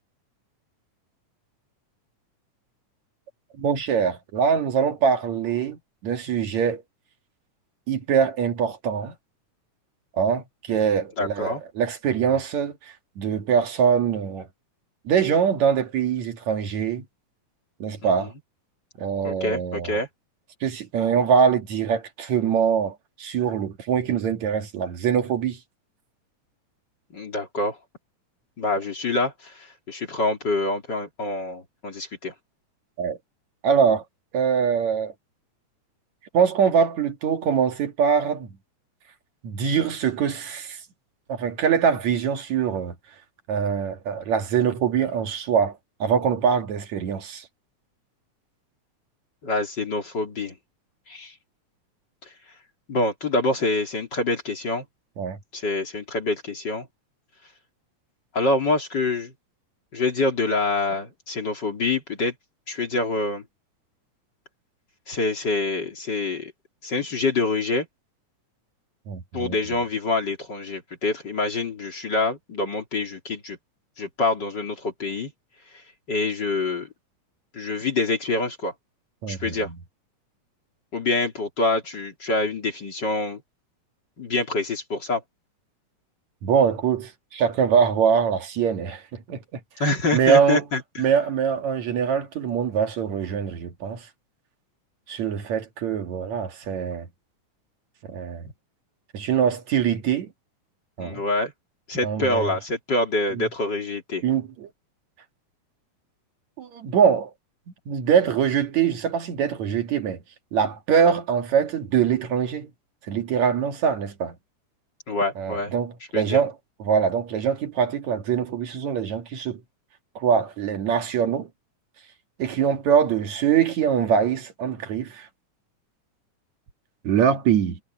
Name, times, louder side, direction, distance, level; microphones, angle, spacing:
voice 1, 3.6-6.8 7.9-9.1 10.2-14.5 15.1-17.0 17.8-18.3 19.0-20.0 20.6-25.6 33.0-33.2 33.6-34.0 34.3-35.1 36.3-38.5 39.4-40.8 41.3-42.9 43.5-47.5 55.2-55.4 69.1-69.8 79.2-79.8 86.4-89.4 89.8-90.6 91.0-94.1 95.1-97.1 98.1-98.5 99.1-100.3 101.0-101.2 102.0-102.6 103.3-103.4 104.2-104.7 106.6-107.3 107.9-110.2 110.5-112.7 113.1-114.4 115.4-116.5 116.8-119.6 120.2-121.5 122.4-125.3 127.0-127.8, right 7 dB, 65° right, 2.9 m, -23 dB
voice 2, 11.2-11.6 18.0-18.3 19.2-20.1 27.1-27.8 28.6-32.3 49.4-50.5 51.1-51.3 52.2-52.3 52.9-54.8 55.5-56.9 58.3-59.3 59.9-62.3 62.7-63.4 65.1-66.5 66.8-67.9 69.3-73.6 74.0-75.3 75.7-75.8 76.1-76.9 77.5-78.7 79.3-79.7 80.9-83.4 84.2-85.2 89.8-91.0 101.0-101.5 101.9-104.2 115.1-115.7 116.1-116.4, left 2 dB, 35° left, 3.1 m, -26 dB
omnidirectional pair, 3.5 m